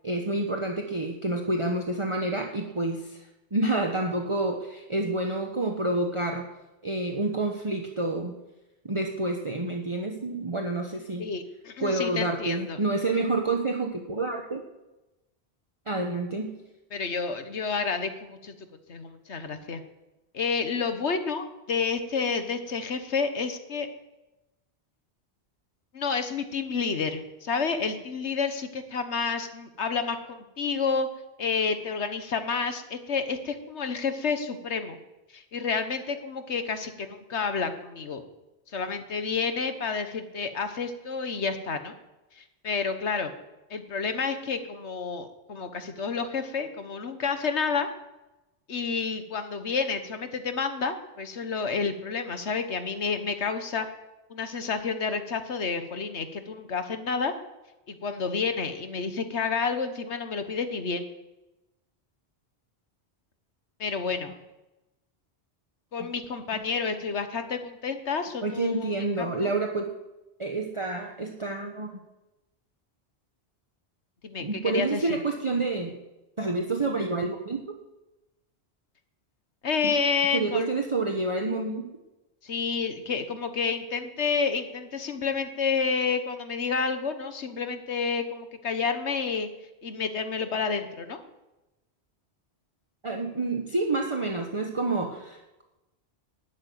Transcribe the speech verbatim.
Es muy importante que que nos cuidamos de esa manera y, pues, nada, tampoco es bueno como provocar, eh, un conflicto después de, ¿me entiendes? Bueno, no sé si Sí, sí puedo te darte entiendo. no es el mejor consejo que puedo darte. Adelante. Pero yo, yo agradezco mucho tu consejo, muchas gracias. Eh, lo bueno de este, de este jefe es que no es mi team leader, ¿sabes? El team leader sí que está más, habla más contigo, eh, te organiza más. Este, este es como el jefe supremo. Y realmente como que casi que nunca habla conmigo. Solamente viene para decirte, haz esto y ya está, ¿no? Pero claro, el problema es que como, como casi todos los jefes, como nunca hace nada, y cuando viene solamente te manda, pues eso es lo, el problema, ¿sabes? Que a mí me, me causa una sensación de rechazo de, jolín, es que tú nunca haces nada, y cuando viene y me dices que haga algo, encima no me lo pides ni bien. Pero bueno, con mis compañeros estoy bastante contenta, son Oye, todos muy entiendo. majos. Laura, pues, eh, está está Dime, ¿qué pues, no querías sé si decir? sería cuestión de tal vez sobrellevar el momento. Eh, Sería cuestión por- de sobrellevar el momento. Sí, que como que intente, intente simplemente cuando me diga algo, ¿no? Simplemente como que callarme y, y metérmelo para adentro, ¿no? Ah, mm, sí, más o menos, no es como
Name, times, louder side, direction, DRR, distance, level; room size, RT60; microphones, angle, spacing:
voice 1, 0.0-3.2 3.5-6.5 6.8-8.3 8.8-11.3 11.8-14.6 15.9-16.6 66.5-66.6 68.4-69.9 70.4-71.9 74.4-76.0 76.4-77.7 79.8-79.9 80.3-81.9 93.0-95.6, right 2 dB, 30° right, 2 dB, 1.2 m, -28 dB
voice 2, 11.2-12.8 16.9-18.6 18.9-19.8 20.3-23.9 25.9-31.1 31.4-35.0 35.3-38.2 38.7-41.9 42.4-43.3 43.7-47.9 48.7-53.9 54.3-57.3 57.9-61.1 63.8-64.3 65.9-69.5 74.2-75.2 79.6-80.7 82.4-89.5 89.8-91.2, left 5 dB, 85° left, 9 dB, 1.6 m, -30 dB
12.5 x 8.8 x 9.5 m, 1.0 s
omnidirectional pair, 1.1 m